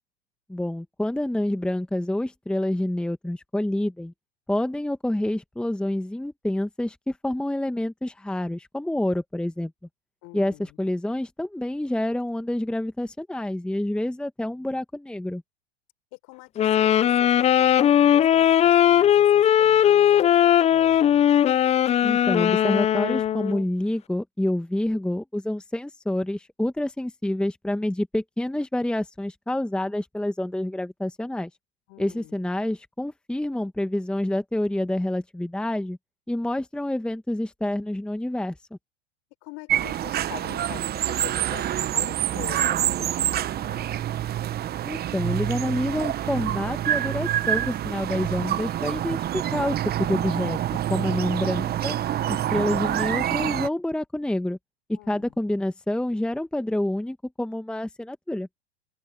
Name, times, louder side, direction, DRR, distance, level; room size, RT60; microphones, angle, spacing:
voice 1, 0.5-4.1 4.5-9.7 10.3-15.4 22.0-31.5 32.0-36.0 36.3-38.6 44.8-50.6 50.9-52.0 52.3-54.6 54.9-58.5, left 1 dB, 5° left, 1.3 m, -28 dB
voice 2, 10.2-10.8 16.1-21.3 31.9-32.4 39.4-44.0 54.9-55.4, left 29 dB, 55° left, 5.3 m, -44 dB
sound 1, 16.6-23.6, left 10 dB, 20° left, 0.5 m, -19 dB
sound 2, 39.7-53.7, right 12 dB, 30° right, 1.1 m, -27 dB
open air
hypercardioid pair, 105°, 32 cm